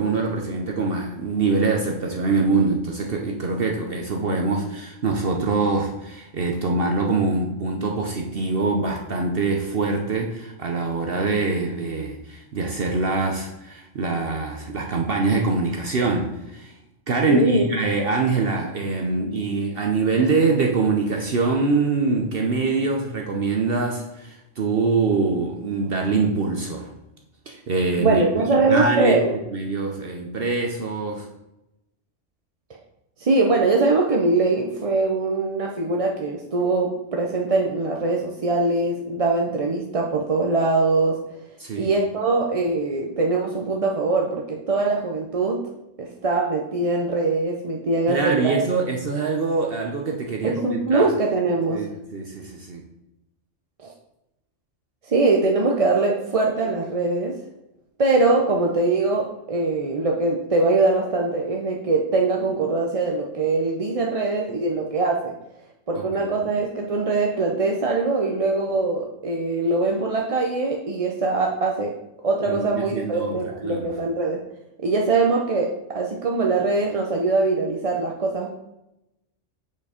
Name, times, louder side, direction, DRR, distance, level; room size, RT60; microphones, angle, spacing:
voice 1, 0.0-16.7 17.1-26.9 27.5-28.2 28.5-29.2 29.5-31.3 41.6-41.9 48.1-51.1 51.7-52.8 65.9-66.3 72.5-73.9, right 3 dB, 55° right, 2 dB, 1.0 m, -24 dB
voice 2, 17.3-17.7 28.0-29.3 33.2-41.1 41.7-45.6 46.0-48.7 50.4-51.8 53.8-53.9 55.0-57.3 58.0-65.3 65.9-71.9 72.2-74.4 74.8-75.7 75.9-78.5, right 3 dB, 35° right, 1 dB, 0.6 m, -22 dB
6.8 x 5.3 x 4.9 m, 0.91 s
omnidirectional pair, 1.3 m